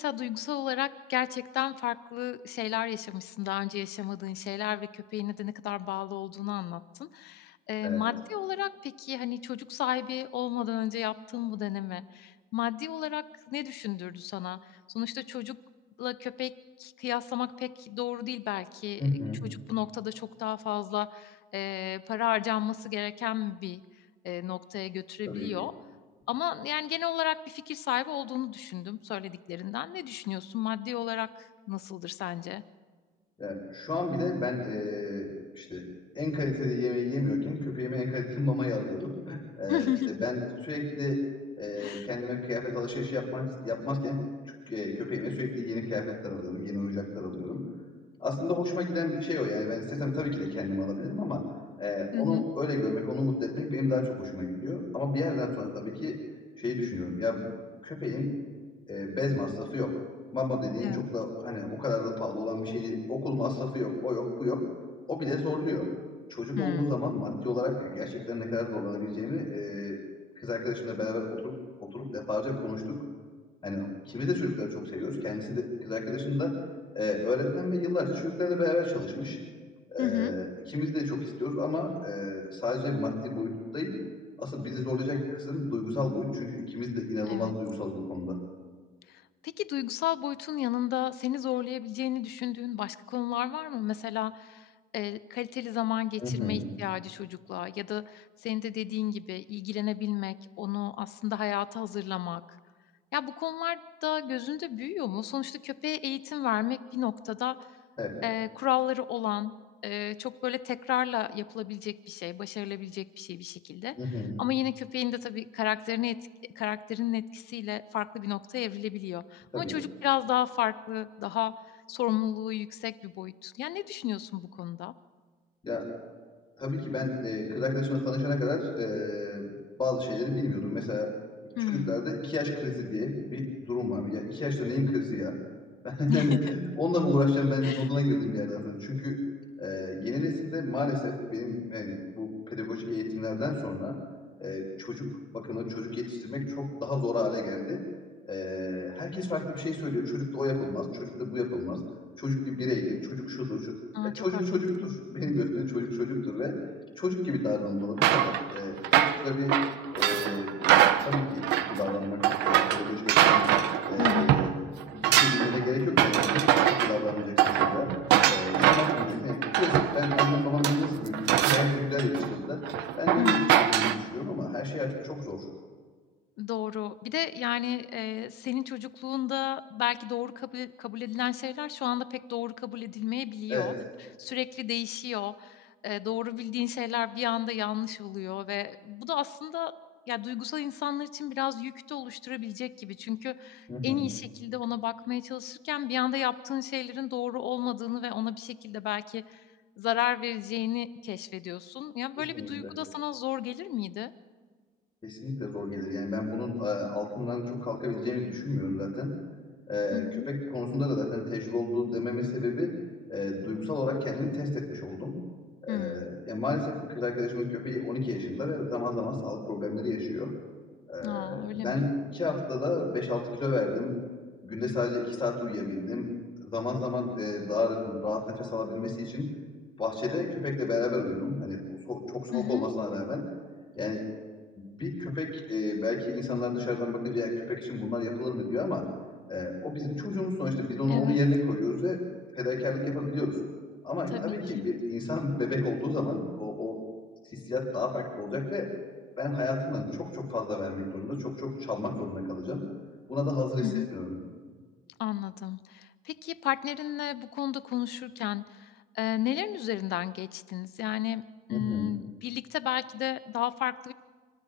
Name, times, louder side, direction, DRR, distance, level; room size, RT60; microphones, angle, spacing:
voice 1, 0.0-14.6 14.9-15.6 16.0-16.5 16.8-23.8 24.2-25.7 26.3-32.6 39.7-40.1 41.8-42.1 52.1-52.5 60.8-61.1 66.6-67.0 80.0-80.3 87.3-87.5 89.4-102.4 103.1-107.7 108.2-109.5 109.8-113.9 114.4-116.2 116.6-121.5 121.9-124.9 131.6-132.0 136.1-136.6 137.6-137.9 153.9-154.4 154.8-155.0 164.0-164.3 173.2-173.5 176.4-183.7 184.2-189.7 190.1-199.4 199.8-204.1 209.9-210.3 215.7-216.1 221.0-221.9 232.3-232.7 240.9-241.2 244.1-244.7 253.6-253.9 255.0-261.2 261.5-263.9, left 14 dB, 75° left, 16 dB, 0.7 m, -32 dB
voice 2, 19.0-19.4 25.3-25.5 33.4-35.8 36.1-41.2 41.6-44.3 44.7-47.7 48.2-51.5 51.8-56.2 56.6-57.5 57.8-58.3 58.9-60.0 60.3-64.6 65.1-65.9 66.3-70.0 70.4-73.0 73.6-76.5 76.9-79.4 79.9-84.0 84.4-88.4 96.2-96.6 108.0-108.2 114.0-114.3 119.5-119.7 125.6-125.9 126.6-131.1 131.7-135.4 135.8-139.2 139.6-144.0 144.4-147.8 148.2-151.8 152.2-153.7 154.0-156.6 157.0-159.6 159.9-160.7 161.0-163.5 163.9-164.5 164.9-167.9 168.3-172.6 173.0-175.5 183.5-183.7 193.7-194.1 202.2-202.7 205.0-209.2 209.7-212.8 213.1-215.2 215.6-220.3 220.9-224.0 224.4-229.3 229.8-233.3 233.7-234.0 234.6-238.8 239.3-242.0 242.3-243.4 243.8-246.8 247.3-248.7 249.2-252.7 253.1-254.1 261.5-261.9, left 3 dB, 30° left, -2 dB, 7.3 m, -31 dB
sound 1, 158.0-164.5 164.8-174.0, right 11 dB, 85° right, 1.1 m, -24 dB
26.0 x 25.5 x 4.3 m, 1.5 s
cardioid pair, 110°, 17 cm